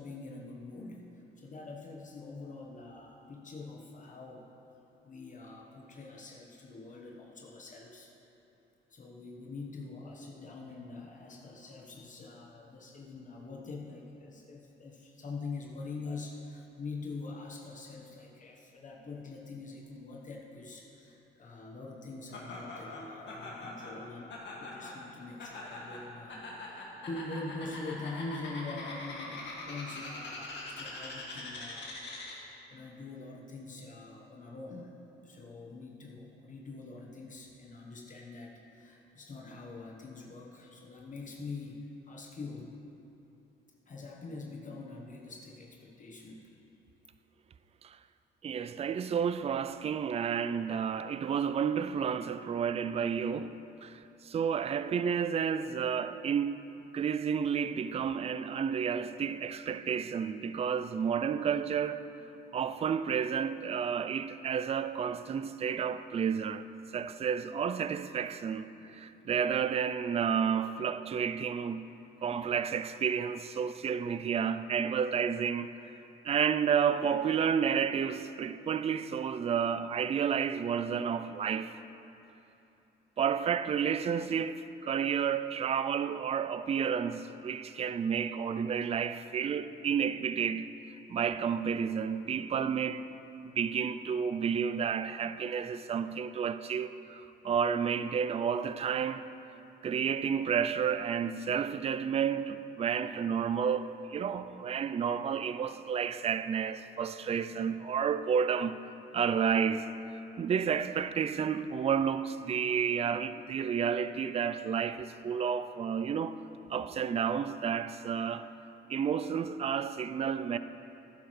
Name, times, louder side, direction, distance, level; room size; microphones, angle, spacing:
voice 1, 0.0-4.5 5.0-8.1 8.9-26.4 26.7-31.9 32.3-35.0 35.2-42.7 43.9-46.5, left 3 dB, 40° left, 1.2 m, -44 dB
Laughter, 22.3-32.6, left 2 dB, 65° left, 2.0 m, -43 dB
voice 2, 48.4-62.0 62.5-66.6 66.9-71.9 72.2-75.7 76.2-81.7 83.2-90.7 91.1-93.0 93.5-99.2 99.8-108.8 109.1-109.9 110.4-116.4 116.7-118.5 118.9-120.6, right 7 dB, 30° right, 0.4 m, -31 dB
11.5 x 10.0 x 3.2 m
cardioid pair, 90°, 20 cm